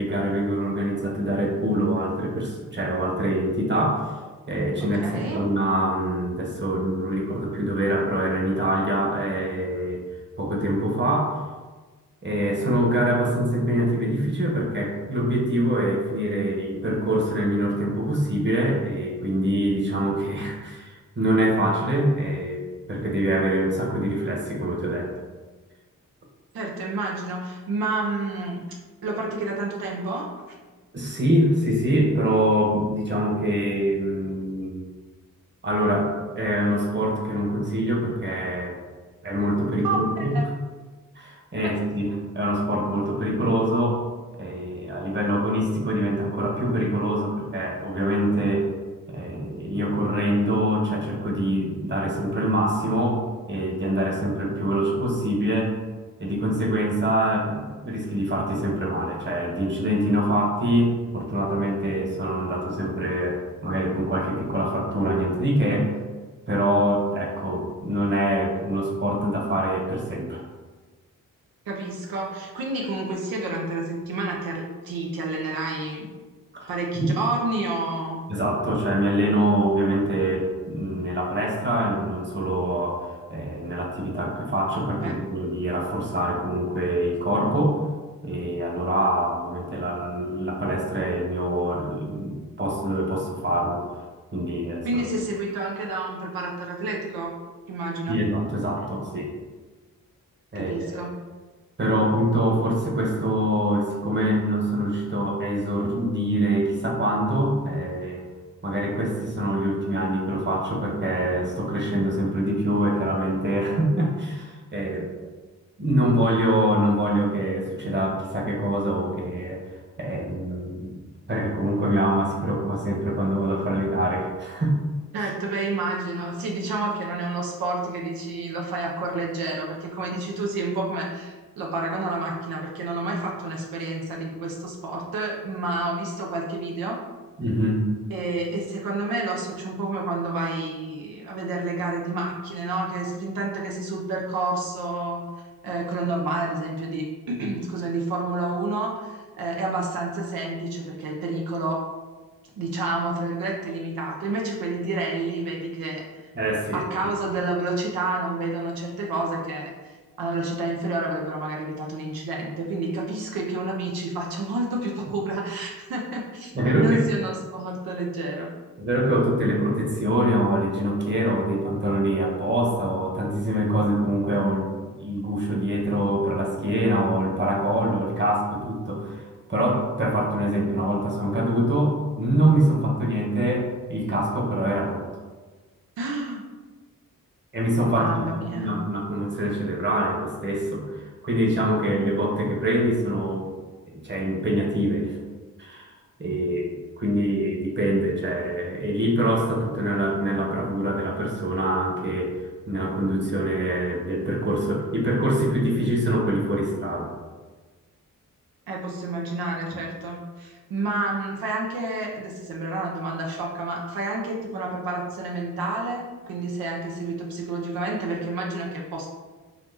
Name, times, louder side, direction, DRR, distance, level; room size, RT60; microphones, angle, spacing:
voice 1, 0.0-4.1 4.5-10.0 10.4-11.4 12.2-25.1 30.9-34.8 35.6-38.8 39.2-40.4 41.2-44.0 44.4-48.7 49.1-55.7 56.2-65.9 66.5-70.4 76.5-76.7 76.9-77.1 78.3-87.8 88.2-93.9 94.3-95.0 98.1-99.3 100.5-100.9 101.8-108.2 108.6-115.1 115.8-119.6 120.0-120.9 121.3-124.8 125.2-125.3 137.4-137.8 156.4-156.8 166.5-167.0 168.8-174.7 175.0-179.2 179.5-185.0 187.5-193.5 193.9-195.2 195.6-195.9 196.2-202.4 202.7-207.1 209.7-209.8, right 1 dB, 30° right, 0 dB, 1.0 m, -24 dB
voice 2, 5.0-5.4 26.5-28.7 29.0-30.3 39.8-40.4 41.6-41.8 71.7-76.1 76.7-78.2 85.0-85.1 94.8-97.4 97.7-98.2 100.5-101.2 125.1-137.0 138.1-145.2 145.6-151.9 152.5-156.0 156.7-168.5 186.0-186.4 187.9-188.7 208.7-219.1, right 2 dB, 90° right, -1 dB, 0.6 m, -29 dB
4.2 x 2.9 x 2.7 m, 1.3 s
cardioid pair, 50°, 34 cm